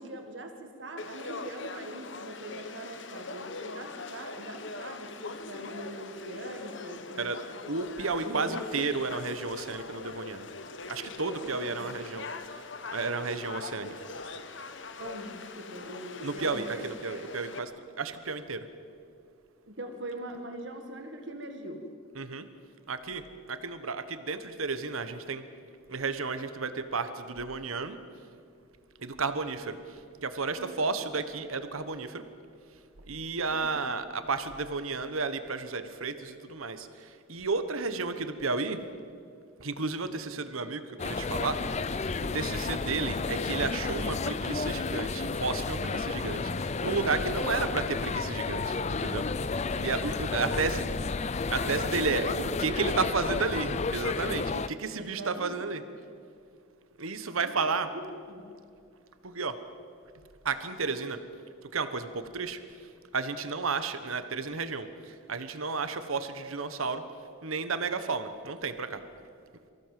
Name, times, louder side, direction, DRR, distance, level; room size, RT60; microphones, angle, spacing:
voice 1, 0.0-7.3 8.2-8.8 11.2-12.1 15.0-16.9 19.7-21.8 30.6-30.9 33.5-33.8 50.4-51.0 51.6-52.3 52.7-53.5 54.9-55.6 57.4-57.6 57.9-58.6, right 1 dB, 60° right, 4 dB, 2.0 m, -41 dB
Conversation / Crowd, 1.0-17.6, left 3 dB, 60° left, 1.1 m, -42 dB
voice 2, 7.7-10.5 10.9-14.0 16.2-17.7 18.0-18.7 22.1-22.5 22.9-25.4 25.9-28.0 29.0-32.2 33.0-38.8 39.6-50.8 51.5-52.2 52.6-55.8 57.0-57.9 59.2-59.6 60.4-61.2 61.7-67.0 67.4-69.0, right 4 dB, 85° right, 10 dB, 1.3 m, -32 dB
sound 1, 41.0-54.7, left 4 dB, 35° left, 0.4 m, -32 dB
24.0 x 15.0 x 7.7 m, 2.4 s
head